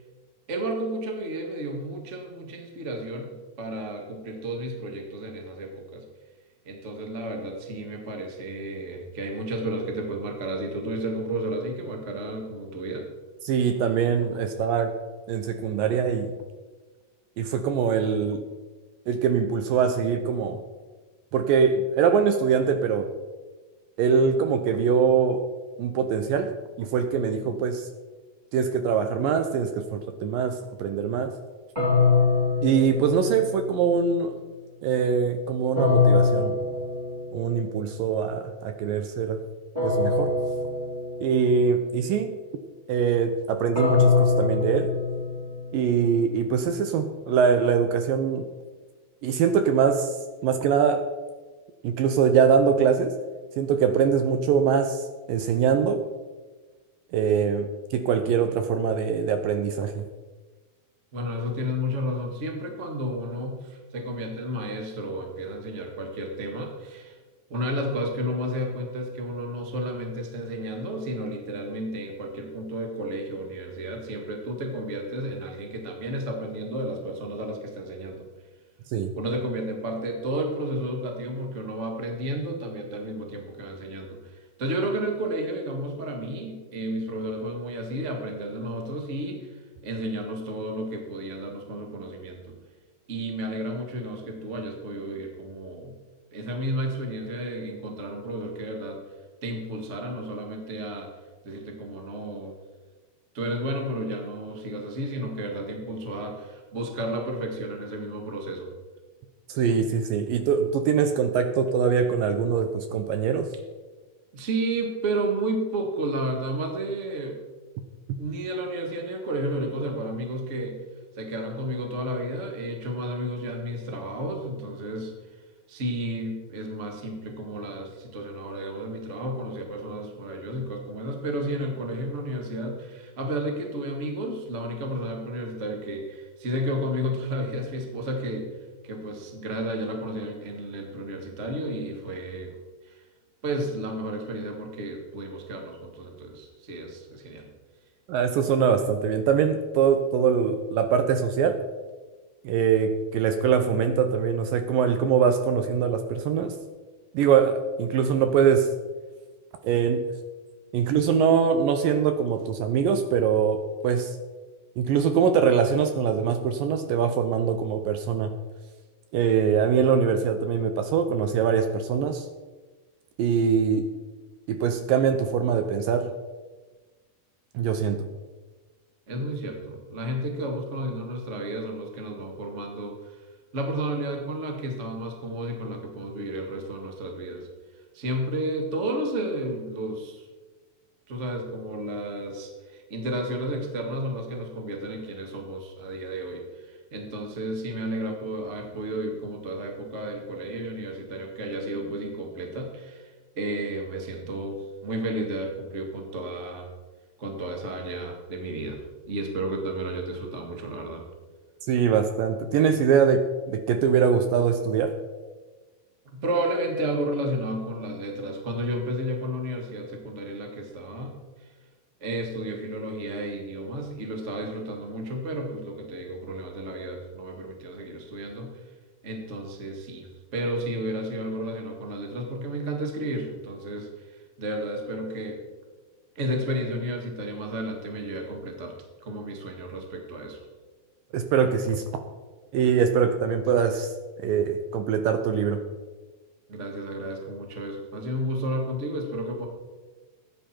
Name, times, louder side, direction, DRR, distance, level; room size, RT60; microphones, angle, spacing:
voice 1, 0.5-6.0 6.6-13.0 61.1-67.2 67.5-78.3 79.1-92.6 93.1-96.0 96.3-99.0 99.4-101.1 101.4-102.6 103.3-108.7 114.3-117.4 118.2-120.8 121.1-125.1 125.7-138.5 138.8-142.6 142.8-143.0 143.4-147.5 179.1-183.3 183.5-187.5 187.9-190.2 191.1-206.7 207.2-208.8 209.1-211.0 216.1-221.5 222.0-228.6 229.0-235.4 236.1-238.8 239.0-240.4 246.5-249.5, right 1 dB, 55° right, 2 dB, 0.8 m, -32 dB
voice 2, 13.4-14.9 15.3-16.4 17.4-18.4 19.1-20.6 21.3-23.1 24.0-25.4 25.8-27.9 28.5-31.3 32.6-34.3 34.8-36.6 37.3-39.4 39.8-40.3 41.2-42.3 42.9-44.9 45.7-48.5 49.2-50.1 50.4-51.1 51.8-53.1 53.6-56.0 57.1-60.1 78.9-79.1 109.5-113.5 148.1-151.6 152.4-156.6 157.1-158.7 159.6-160.1 160.7-164.2 164.8-168.3 169.1-172.3 173.2-173.8 174.5-176.1 177.6-178.1 211.7-214.9 241.1-241.8 242.5-243.9 244.2-245.6, right 7 dB, 75° right, 8 dB, 2.1 m, -23 dB
Clock Chime tubebells handbells vibes, 31.8-33.8 35.8-37.6 39.8-41.6 43.8-46.0, left 4 dB, 10° right, 3.4 m, -23 dB
15.0 x 10.0 x 4.4 m, 1.3 s
omnidirectional pair, 4.5 m